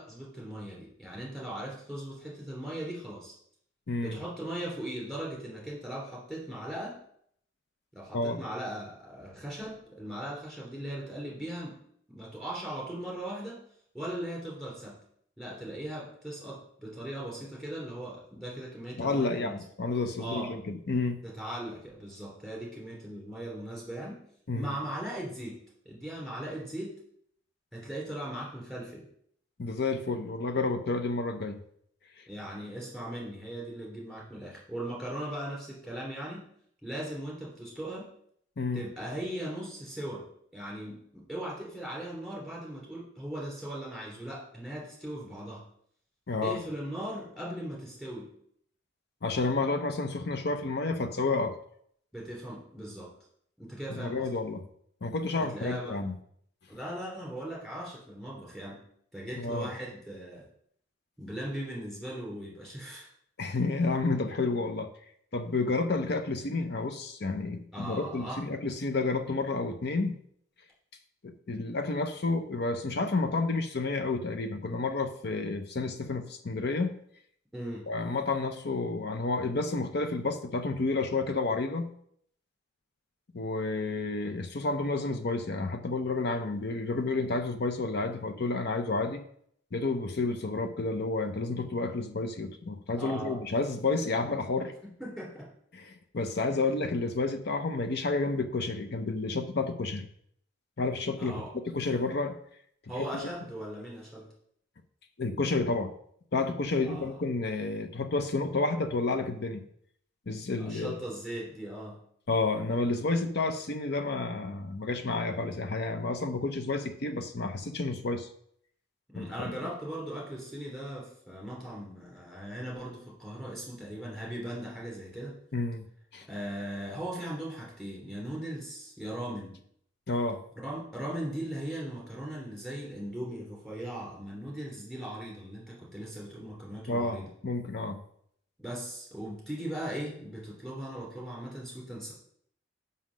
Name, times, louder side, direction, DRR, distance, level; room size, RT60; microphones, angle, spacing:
voice 1, 0.0-3.3 4.0-6.9 7.9-11.8 12.1-13.6 13.9-15.0 15.4-19.6 20.2-20.5 21.2-24.2 24.5-25.6 25.8-26.9 27.7-29.0 32.3-36.4 36.8-38.1 38.7-40.2 40.5-45.6 46.4-48.3 52.1-53.1 53.6-54.3 55.4-56.0 56.7-58.8 59.1-60.4 61.2-63.1 67.7-68.4 77.5-77.8 93.0-93.4 95.0-95.5 101.2-101.5 102.9-104.3 106.9-107.2 110.6-112.0 119.1-125.3 126.3-129.6 130.6-137.3 138.6-142.1, right 1 dB, ahead, -5 dB, 3.0 m, -39 dB
voice 2, 3.9-4.2 8.1-8.4 19.0-21.2 24.5-24.7 29.6-31.6 38.6-38.8 46.3-46.6 49.2-51.5 53.9-54.6 55.0-56.1 59.4-59.7 63.4-64.9 65.3-70.2 71.2-77.0 77.9-81.9 83.3-89.2 89.7-94.7 95.7-100.1 100.8-101.3 101.7-102.4 103.0-103.1 105.2-105.9 106.3-109.6 110.3-110.9 112.3-118.3 119.1-119.6 125.5-125.8 126.1-126.3 130.1-130.4 136.9-137.2 137.4-138.0, left 3 dB, 55° left, 8 dB, 0.7 m, -30 dB
5.7 x 5.6 x 6.2 m, 0.66 s
head